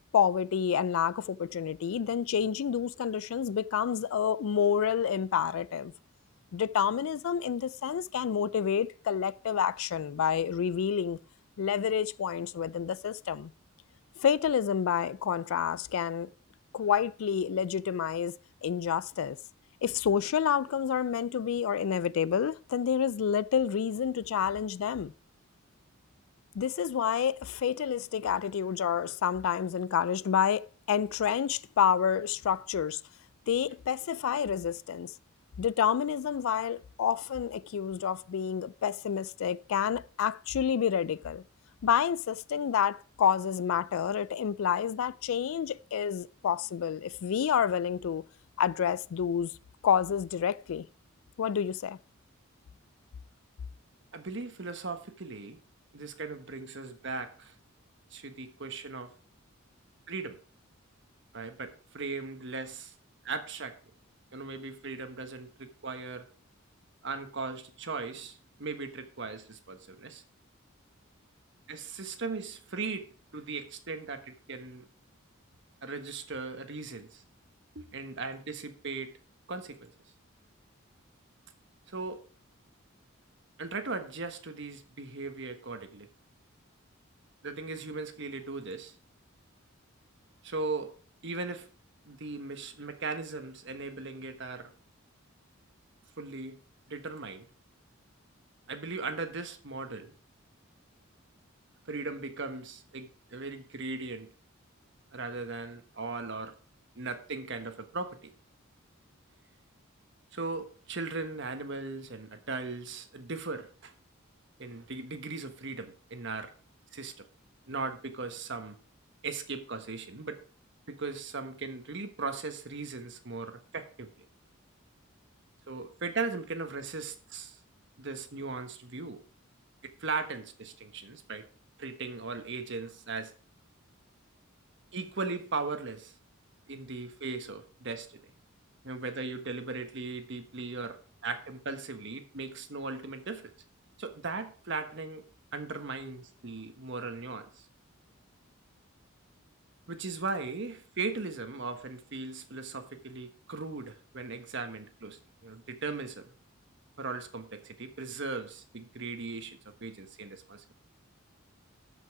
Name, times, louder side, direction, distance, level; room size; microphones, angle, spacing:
voice 1, 0.1-5.9 6.5-11.2 11.6-13.5 14.2-16.3 16.7-18.3 18.6-19.4 19.8-25.1 26.6-33.0 33.5-35.1 35.6-41.4 41.8-48.2 48.6-49.5 49.8-50.9 51.4-52.0, left 8 dB, 80° left, 0.3 m, -28 dB
voice 2, 54.1-55.6 55.9-57.5 58.1-59.1 60.1-60.4 61.3-62.9 63.2-63.7 64.3-66.3 67.0-70.2 71.7-74.8 75.8-77.2 77.7-79.1 79.5-79.9 81.9-82.2 83.6-86.1 87.4-88.9 90.4-90.9 91.2-91.7 92.0-94.7 96.2-96.6 96.9-97.5 98.7-100.1 101.8-104.3 105.1-106.5 107.0-108.2 110.3-113.9 114.6-116.5 116.9-117.2 117.7-118.8 119.2-120.4 120.9-124.1 125.7-127.6 128.0-129.2 129.8-131.4 131.8-133.3 134.9-136.1 136.7-138.2 138.8-143.5 144.0-145.2 145.5-147.7 149.9-156.3 157.0-160.6, right 3 dB, 60° right, 1.3 m, -38 dB
13.0 x 5.5 x 4.8 m
head